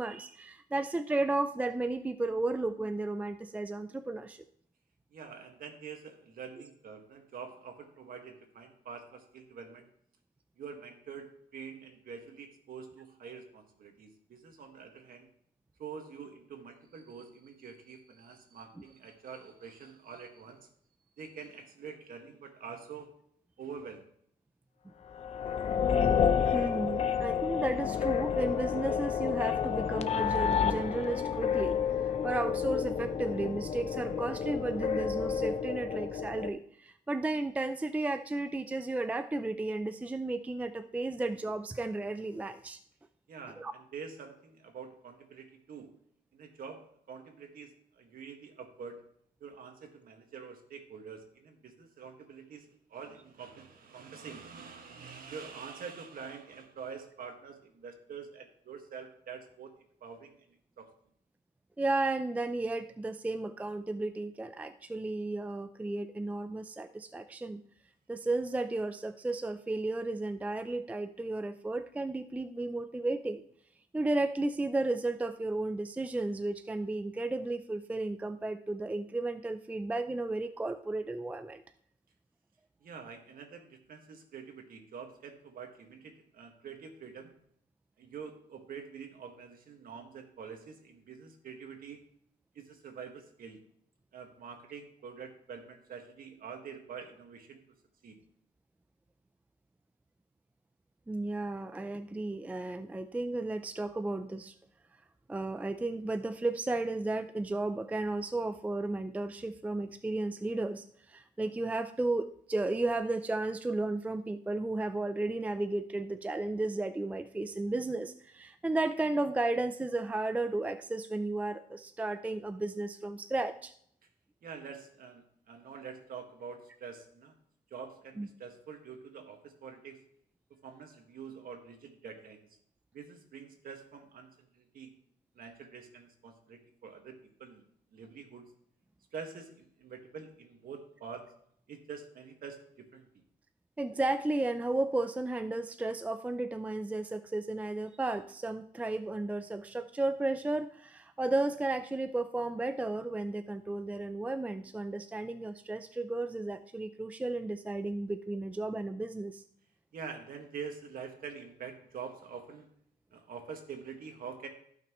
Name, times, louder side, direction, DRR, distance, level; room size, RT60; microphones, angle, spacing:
voice 1, 0.0-4.4 24.8-24.9 26.5-42.8 43.6-43.7 61.8-67.6 68.1-73.4 73.9-81.6 101.1-104.5 105.3-123.7 128.2-128.3 143.8-159.4, right 2 dB, 10° right, 9 dB, 0.4 m, -33 dB
voice 2, 5.1-9.9 10.6-15.3 15.8-20.7 21.2-23.1 23.6-24.1 26.4-26.8 27.1-27.2 43.3-46.0 46.3-49.0 49.4-59.7 60.0-60.4 60.8-60.9 82.8-87.3 88.0-92.0 92.5-93.6 94.1-97.6 98.0-98.2 124.4-127.3 127.7-130.0 130.6-132.5 132.9-134.9 135.4-137.6 137.9-138.5 139.1-141.3 141.7-143.1 159.9-162.7 163.1-164.5, right 6 dB, 60° right, 4 dB, 1.7 m, -46 dB
sound 1, 25.2-36.5, left 7 dB, 40° left, 0.6 m, -30 dB
14.5 x 5.9 x 3.1 m, 0.66 s
cardioid pair, 115°, 17 cm